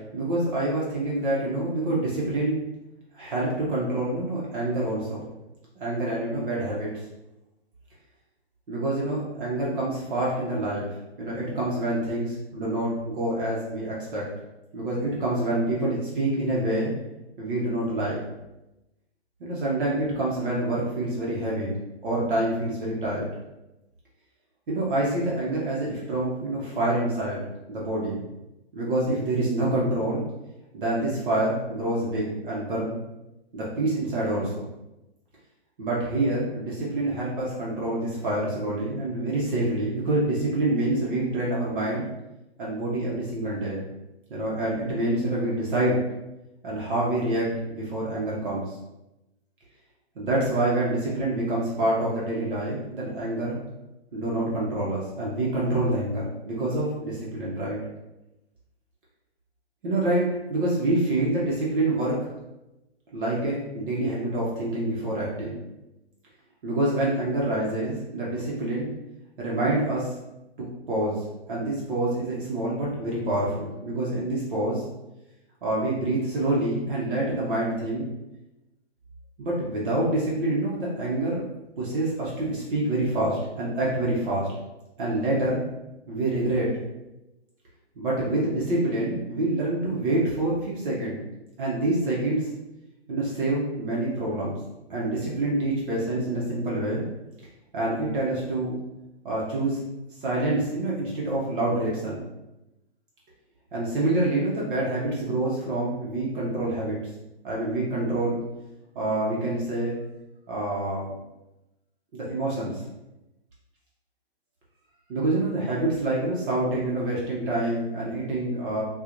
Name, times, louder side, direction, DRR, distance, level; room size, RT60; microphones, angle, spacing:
voice 1, 0.0-2.6 3.1-5.3 5.8-6.9 8.7-10.8 11.2-14.2 14.7-16.9 17.4-18.2 19.4-21.8 22.0-23.2 24.7-28.2 28.7-30.2 30.7-33.0 33.5-34.6 35.8-42.1 42.6-43.8 44.3-46.0 46.6-48.8 50.2-53.6 54.1-57.8 59.8-62.2 63.1-65.5 66.6-68.9 69.4-70.1 70.6-71.2 71.5-74.8 75.6-78.1 79.4-81.4 81.8-84.5 85.0-85.6 86.1-86.7 88.0-91.2 91.6-92.5 93.1-94.6 94.9-97.0 97.7-98.7 99.2-99.8 100.2-102.3 103.7-107.0 107.4-108.4 108.9-110.0 110.5-111.1 112.1-112.8 115.1-118.8, right 1 dB, 50° right, -5 dB, 1.0 m, -27 dB
4.4 x 2.4 x 2.5 m, 0.97 s
hypercardioid pair, 150°, 33 cm